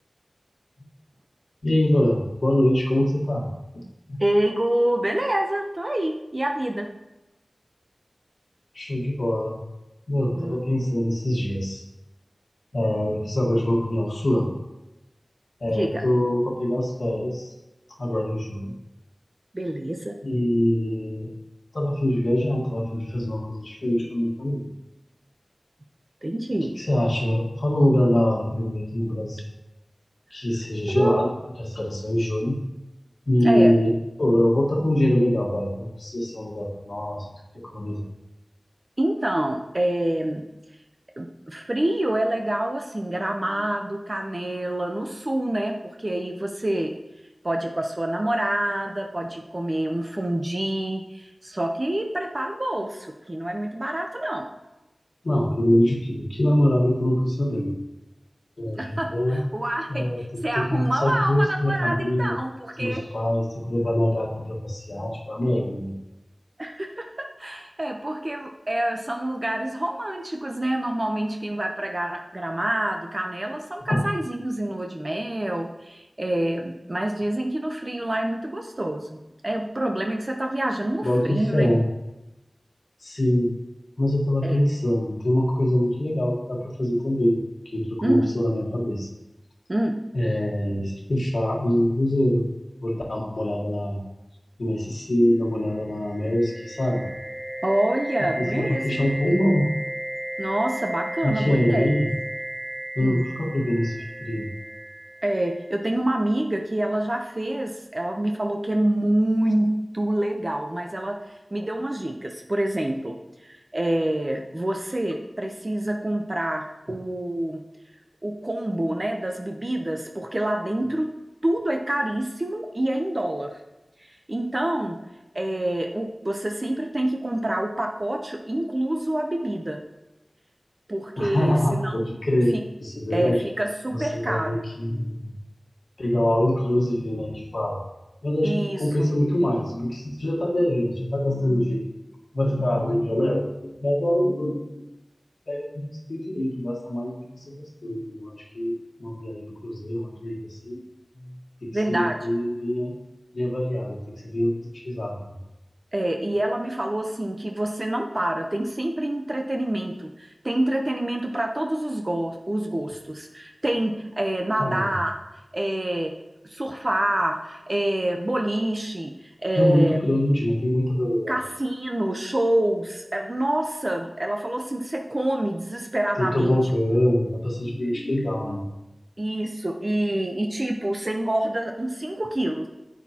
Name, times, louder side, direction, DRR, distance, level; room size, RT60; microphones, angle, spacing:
voice 1, 1.6-3.5 3.7-4.2 8.7-9.6 10.1-11.8 12.7-14.5 15.6-17.5 17.9-18.8 20.2-21.3 21.7-24.7 26.7-29.5 30.3-31.3 31.6-32.6 33.3-37.3 37.5-38.1 43.5-43.6 55.2-57.7 58.6-59.5 59.9-62.3 62.8-65.9 73.9-74.0 81.0-81.9 83.0-83.5 84.0-87.4 87.7-89.1 90.1-92.5 92.8-94.0 94.6-97.0 98.4-99.7 101.2-102.1 102.9-104.5 131.2-133.4 133.9-135.3 136.0-137.8 138.2-141.9 142.3-144.9 145.5-150.8 151.2-151.3 151.6-153.0 153.3-155.2 164.6-164.9 169.5-171.4 176.2-178.6, left 1 dB, 85° left, -3 dB, 1.5 m, -24 dB
voice 2, 4.2-6.9 10.4-10.6 15.7-16.0 19.5-20.2 26.2-26.7 30.9-31.3 33.4-33.7 39.0-40.4 41.2-46.9 47.4-54.5 58.8-60.1 60.4-63.0 66.6-79.2 79.4-81.7 84.4-84.6 88.0-88.2 89.7-89.9 97.6-99.1 100.4-102.0 103.0-103.2 105.2-111.2 111.5-113.2 113.4-117.6 118.2-121.1 121.4-123.6 124.3-125.0 125.3-129.8 130.9-132.1 132.5-132.6 133.1-134.5 138.4-139.1 151.7-152.2 155.9-165.1 165.5-166.1 166.4-170.0 171.3-176.6 179.2-182.7, right 1 dB, 40° right, 2 dB, 0.8 m, -27 dB
Dog Whistle, 95.9-105.7, right 1 dB, 15° right, 0.9 m, -34 dB
10.5 x 8.3 x 2.9 m, 0.98 s
wide cardioid pair, 55°, 0 cm